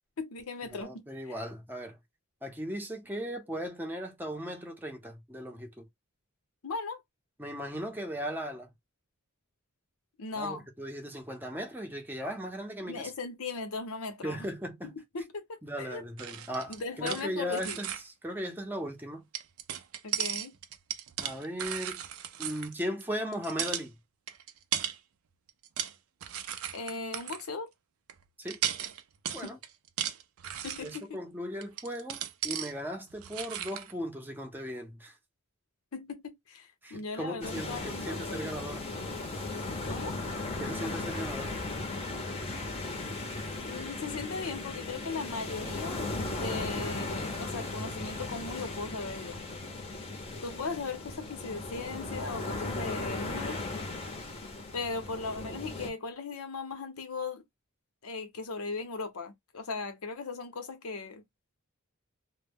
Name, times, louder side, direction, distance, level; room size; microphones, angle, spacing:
voice 1, 0.2-1.3 6.6-7.0 10.2-10.6 12.8-14.5 15.1-16.0 16.7-17.8 20.0-20.5 26.7-27.7 29.4-29.5 30.6-31.2 35.9-38.4 39.9-40.2 43.7-49.4 50.4-53.6 54.7-57.4 58.0-61.2, left 4 dB, 85° left, 0.7 m, -38 dB
voice 2, 0.7-2.0 2.4-5.9 7.4-8.7 10.4-13.1 14.2-15.0 15.6-17.9 18.2-19.2 21.2-22.0 22.4-23.9 28.4-28.6 29.3-29.6 30.8-35.2 36.8-38.9 40.6-41.6, equal, 10° right, 0.6 m, -37 dB
sound 1, 16.2-17.3 17.5-18.0 19.3-23.0 23.3-23.9 24.3-25.0 25.5-25.9 26.2-27.5 28.1-28.2 28.5-31.0 31.6-32.7 33.1-33.9, right 10 dB, 75° right, 0.4 m, -36 dB
sound 2, 37.4-55.9, left 2 dB, 30° left, 0.7 m, -37 dB
2.1 x 2.1 x 3.4 m
head